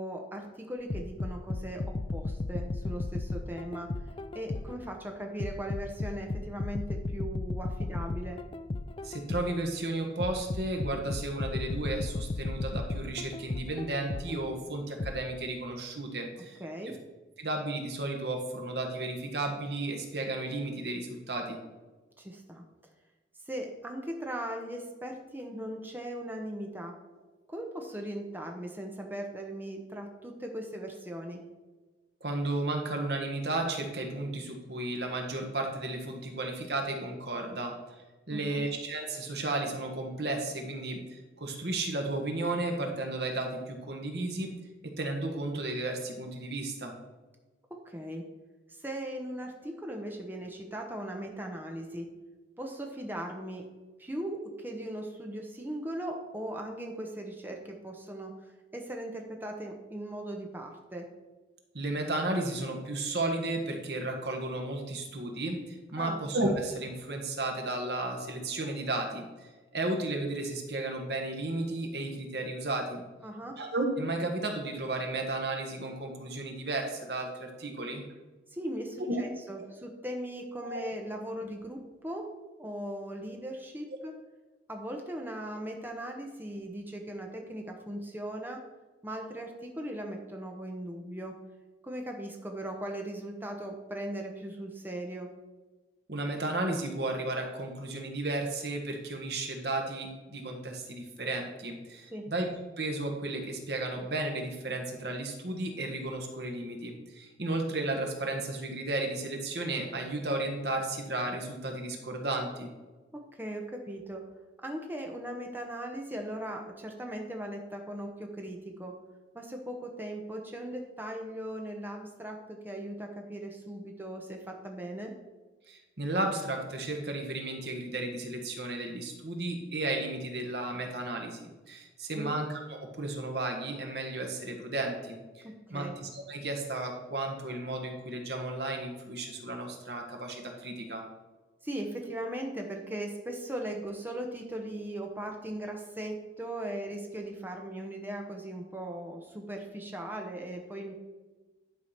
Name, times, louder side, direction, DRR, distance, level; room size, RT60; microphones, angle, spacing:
voice 1, 0.0-3.9 4.3-8.4 16.6-16.9 22.2-22.6 23.5-27.0 27.5-31.4 38.3-38.6 47.7-48.2 48.7-52.1 52.6-53.7 54.0-58.3 58.7-61.1 66.0-66.2 73.2-73.6 78.5-82.3 82.6-84.1 84.7-88.6 89.0-91.3 91.8-95.3 102.1-102.3 113.1-114.2 114.6-118.9 119.3-125.1 132.1-132.3 135.4-135.9 141.6-150.9, right 1 dB, 10° right, 2 dB, 1.0 m, -39 dB
sound 1, 0.9-4.9 5.4-9.7 10.2-14.5 15.0-15.2, left 2 dB, 30° left, 0.4 m, -34 dB
voice 2, 9.0-16.6 17.4-21.6 32.2-37.7 38.3-44.5 45.0-46.9 61.7-73.0 73.6-78.0 79.1-79.2 80.6-80.8 96.1-102.5 102.8-112.7 125.7-135.2 135.7-141.0, right 2 dB, 65° right, 3 dB, 1.5 m, -33 dB
10.5 x 4.9 x 5.8 m, 1.2 s
head